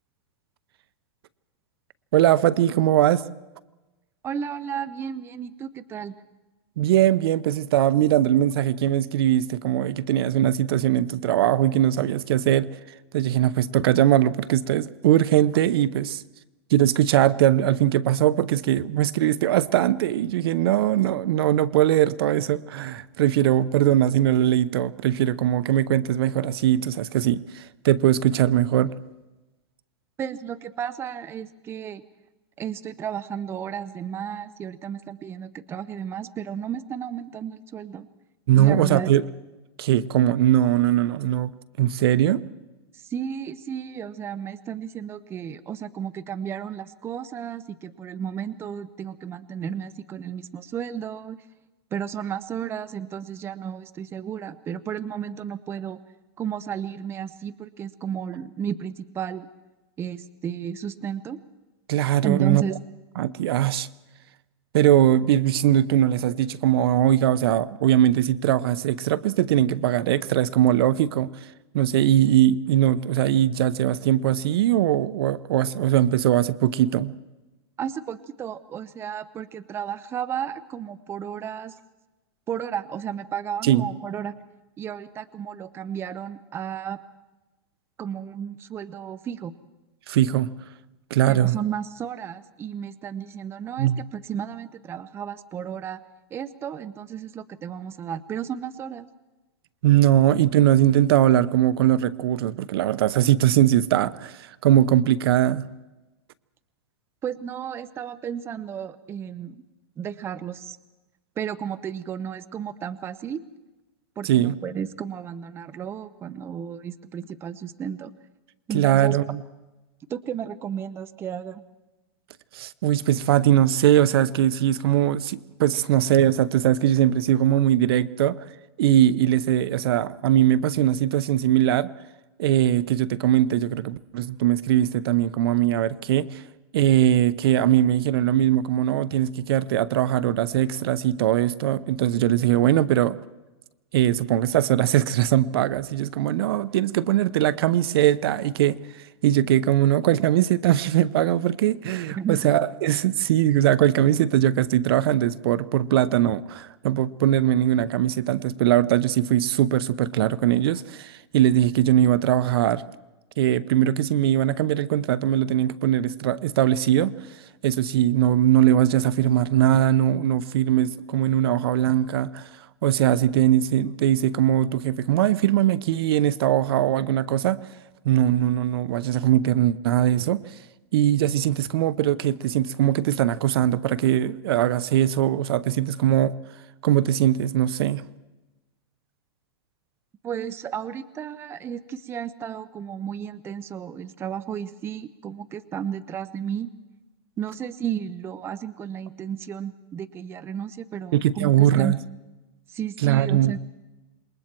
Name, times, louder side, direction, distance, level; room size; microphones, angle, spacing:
voice 1, 2.1-3.2 6.8-12.7 13.1-16.2 16.7-29.0 38.5-39.2 39.8-42.4 61.9-62.6 63.2-63.9 64.7-71.3 71.7-77.1 83.6-83.8 90.1-90.5 91.1-91.6 93.8-94.0 99.8-105.7 114.2-114.5 118.7-119.4 122.5-128.4 128.8-131.9 132.4-136.4 136.7-143.2 143.9-148.8 149.2-162.8 163.4-167.1 167.6-172.5 172.8-177.6 178.0-180.4 180.9-186.3 186.8-188.1 201.1-202.0 203.0-203.5, right 12 dB, 65° right, 0.8 m, -21 dB
voice 2, 4.2-6.1 30.2-32.0 32.6-38.1 38.6-39.1 43.0-51.4 51.9-56.0 56.4-59.5 60.0-61.4 62.2-62.8 77.8-81.8 82.5-84.3 84.8-87.0 88.0-89.5 91.3-96.0 96.3-99.1 107.2-109.6 110.0-110.8 111.4-113.4 114.2-118.1 118.7-119.2 120.1-121.6 152.2-152.5 190.2-196.7 197.4-202.0 202.7-203.6, right 8 dB, 20° right, 0.7 m, -33 dB
27.5 x 22.0 x 4.5 m
supercardioid pair, 155°, 13 cm